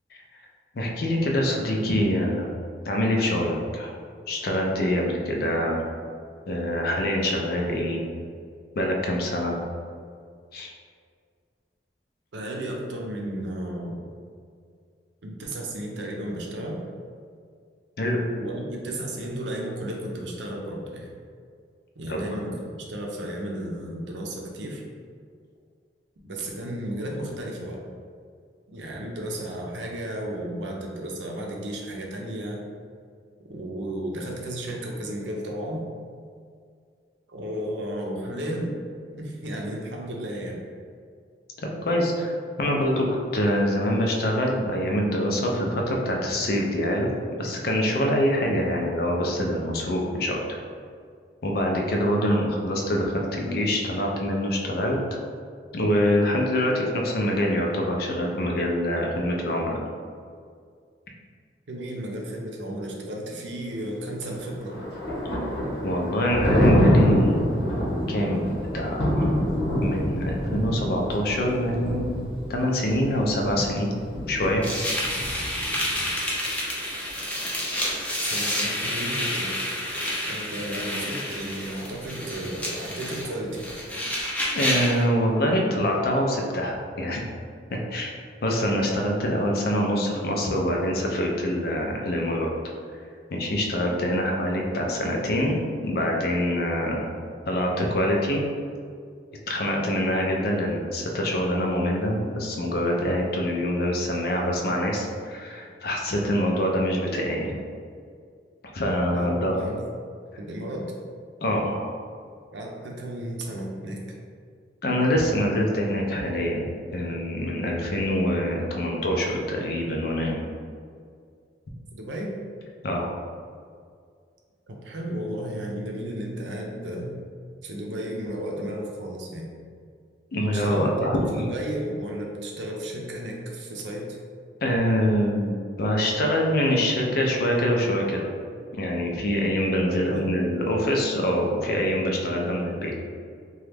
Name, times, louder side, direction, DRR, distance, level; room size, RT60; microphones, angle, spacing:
voice 1, 0.7-2.5 2.8-3.9 4.3-5.8 6.5-8.0 8.8-9.6 10.5-10.7 18.0-18.2 22.1-22.2 22.5-22.6 41.6-47.1 47.4-50.4 51.4-55.0 55.7-59.8 65.8-67.7 68.1-69.3 69.8-72.2 72.5-73.9 74.3-74.6 79.8-80.2 84.5-87.3 87.7-92.5 93.3-95.6 95.8-97.1 97.5-98.4 99.5-107.6 108.7-109.6 111.4-111.9 114.8-120.4 122.8-123.1 130.3-131.5 134.6-138.2 138.8-143.0, equal, 60° left, 0 dB, 0.5 m, -25 dB
voice 2, 12.3-14.0 15.2-16.8 18.3-21.1 22.0-24.8 26.2-27.8 28.7-32.6 33.5-35.8 37.3-38.8 39.1-40.6 61.7-64.7 78.3-79.5 80.2-83.7 109.1-109.8 110.4-110.9 112.5-114.0 121.9-122.3 124.7-127.2 127.6-129.5 130.5-134.2 139.9-140.3, right 1 dB, 85° right, -1 dB, 0.6 m, -33 dB
Thunder, 64.3-76.0, equal, 75° left, 1.0 m, -26 dB
sound 1, 74.6-85.0, left 1 dB, 10° left, 0.5 m, -29 dB
3.0 x 2.3 x 3.3 m, 2.1 s
head